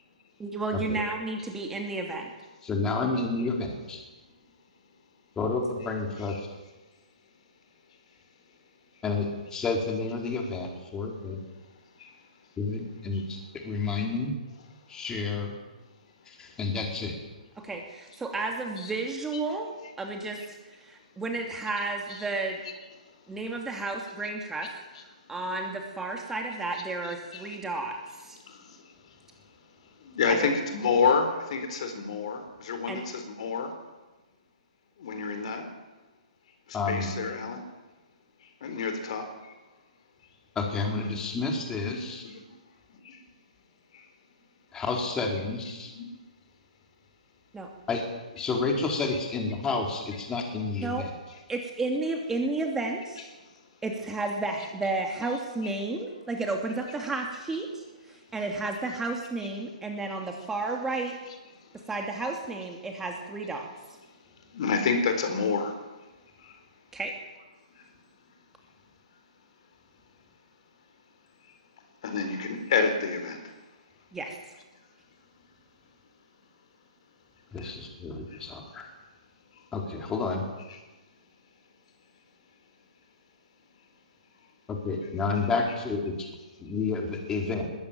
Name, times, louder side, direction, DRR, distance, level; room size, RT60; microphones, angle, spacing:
voice 1, 0.4-2.3 17.6-19.7 20.0-22.6 23.3-24.7 25.0-28.4 30.3-30.5 32.9-33.0 47.5-47.7 50.8-51.1 51.5-53.3 53.8-61.2 61.7-63.7 66.9-67.1 74.1-74.4, right 3 dB, 10° right, 2 dB, 2.8 m, -32 dB
voice 2, 2.7-4.0 5.4-6.3 9.0-11.4 12.6-14.4 14.9-15.5 16.4-17.1 36.7-37.1 40.5-42.2 44.7-45.9 47.9-48.0 48.3-51.1 77.5-78.9 79.7-80.4 84.7-86.3 86.6-87.7, left 3 dB, 15° left, 1 dB, 4.6 m, -30 dB
voice 3, 27.0-27.6 28.4-28.9 30.0-33.7 35.0-35.6 36.7-37.6 38.6-39.5 41.3-41.5 41.8-42.5 43.9-44.1 45.8-46.1 64.5-65.8 66.4-66.6 67.8-67.9 72.0-73.5 77.6-77.7 78.3-78.4 79.5-79.6, left 5 dB, 50° left, 7 dB, 4.1 m, -29 dB
20.5 x 16.0 x 9.2 m, 1.2 s
figure-of-eight pair, 125°, 4 cm